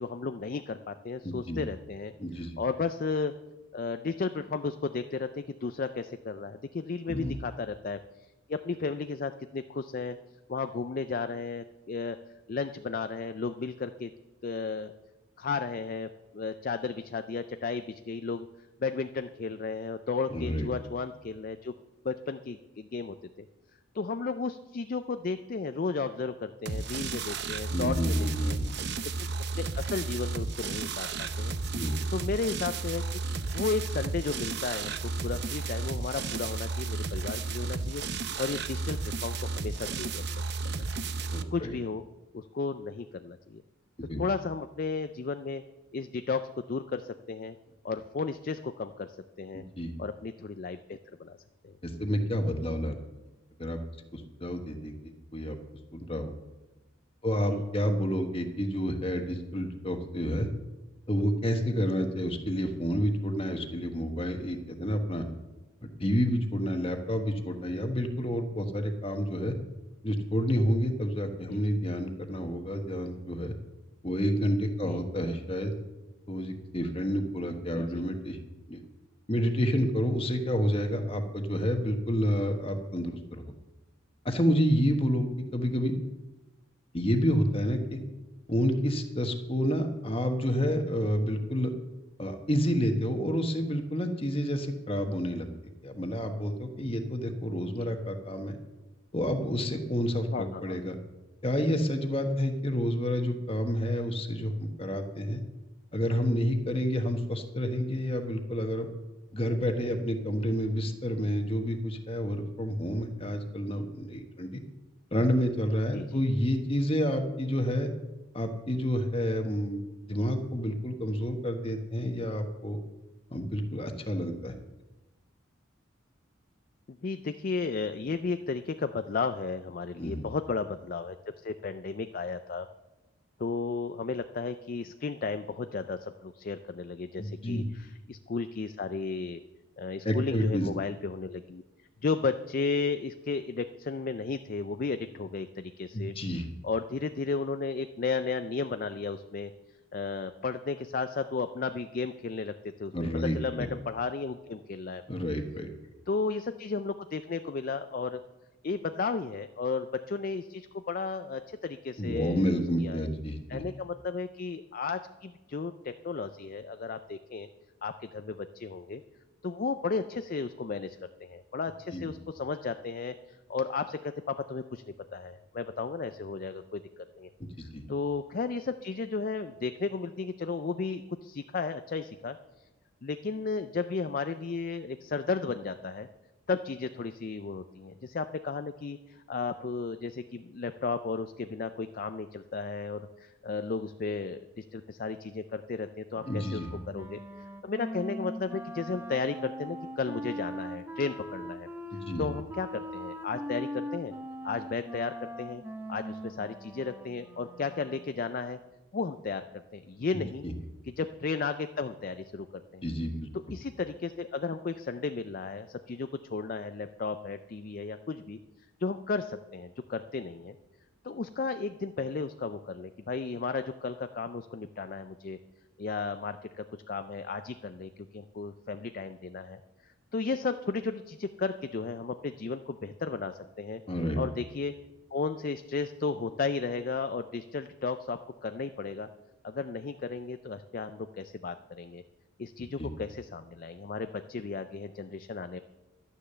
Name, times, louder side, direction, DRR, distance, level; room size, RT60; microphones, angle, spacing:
voice 1, 0.0-2.1 2.6-3.3 3.7-8.0 8.5-10.2 10.5-12.2 12.5-14.1 14.4-14.9 15.4-16.1 16.3-18.5 18.8-21.7 22.0-23.5 23.9-28.6 29.2-29.3 29.6-31.5 32.1-33.0 33.5-34.9 35.2-38.0 38.4-40.2 40.6-41.1 41.5-42.0 42.3-43.6 44.2-45.6 45.9-47.6 47.8-49.6 50.0-51.4 51.6-51.7 57.5-57.6 71.5-71.6 74.8-75.0 77.8-78.0 97.8-97.9 100.3-100.8 115.9-116.2 126.9-131.2 131.4-132.7 133.4-139.4 139.8-141.6 142.0-146.1 146.6-149.5 149.9-152.5 152.8-152.9 153.3-155.0 156.1-158.2 158.6-163.1 163.5-167.5 167.8-169.0 169.4-174.8 175.1-176.8 177.2-177.3 177.9-182.4 183.0-186.1 186.5-196.6 196.9-197.2 197.6-201.7 202.2-204.1 204.4-205.6 205.9-208.6 208.9-210.5 211.0-212.8 213.5-218.4 218.8-220.6 221.0-225.4 225.8-229.6 230.1-233.8 234.2-234.7 235.1-239.1 239.4-242.0 242.4-245.6, left 4 dB, 45° left, 10 dB, 0.4 m, -34 dB
voice 2, 1.2-1.6 2.2-2.6 7.1-7.4 20.3-20.7 27.7-28.7 31.7-32.0 41.3-41.8 44.1-44.2 49.5-49.9 51.8-53.0 53.6-53.8 54.1-55.6 55.9-56.4 57.2-60.5 61.1-65.2 66.0-69.5 70.0-73.5 74.0-75.7 76.3-78.4 78.7-78.8 79.3-83.5 84.2-86.0 86.9-88.0 88.5-91.7 92.2-95.5 95.8-98.6 99.1-101.0 101.4-105.4 105.9-108.9 109.3-114.6 115.1-117.9 118.3-119.8 120.1-122.8 123.3-124.5 130.0-130.3 137.2-137.7 140.0-140.7 145.9-146.4 152.9-153.7 155.1-155.7 162.0-163.6 171.9-172.1 177.4-177.8 196.3-196.7 201.9-202.2 210.1-210.5 212.8-213.3 233.9-234.2 242.8-242.9, equal, 30° left, 5 dB, 1.2 m, -29 dB
sound 1, 26.7-41.4, right 3 dB, 55° right, 0.7 m, -33 dB
Wind instrument woodwind instrument, 196.1-208.2, equal, 10° right, 1.0 m, -41 dB
11.5 x 10.0 x 6.7 m, 1.1 s
head